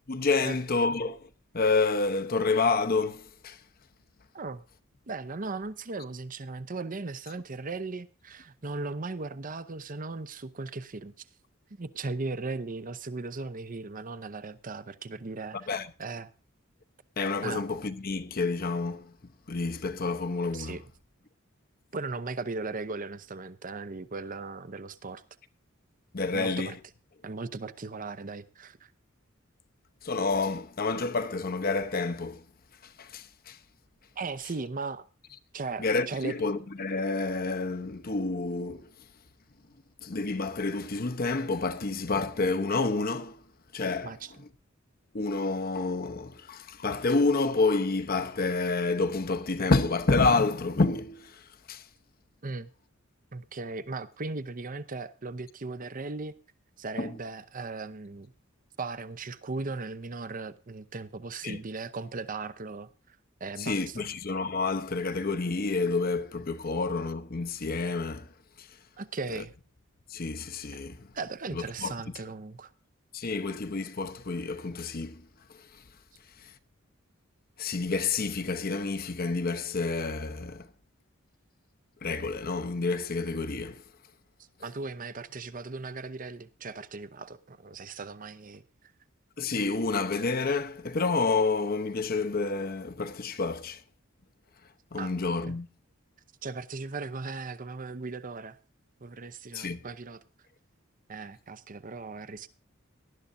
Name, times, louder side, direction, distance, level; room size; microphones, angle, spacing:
voice 1, 0.1-1.3 1.5-3.6 15.5-15.9 17.2-19.1 19.5-20.8 26.1-26.8 30.0-32.5 32.8-33.6 35.8-38.9 40.0-43.4 43.7-44.1 45.1-51.9 57.0-57.2 61.4-61.6 63.6-68.3 68.6-68.8 70.1-71.1 71.5-71.9 73.1-75.8 76.4-76.5 77.6-80.7 82.0-83.8 89.4-93.8 94.9-95.7 99.5-99.8, left 3 dB, 45° left, 0.8 m, -29 dB
voice 2, 5.1-11.3 11.7-15.7 16.0-16.3 17.4-17.6 20.5-20.8 21.9-25.2 26.3-26.8 27.2-28.9 34.2-35.0 35.5-36.3 44.0-44.4 52.4-52.7 53.3-56.4 56.8-58.3 58.8-64.1 69.0-69.5 71.1-72.7 84.6-88.6 95.0-95.1 95.5-95.6 96.4-98.6 99.0-100.2 101.1-102.5, right 3 dB, 40° right, 0.8 m, -37 dB
18.5 x 12.0 x 2.6 m
head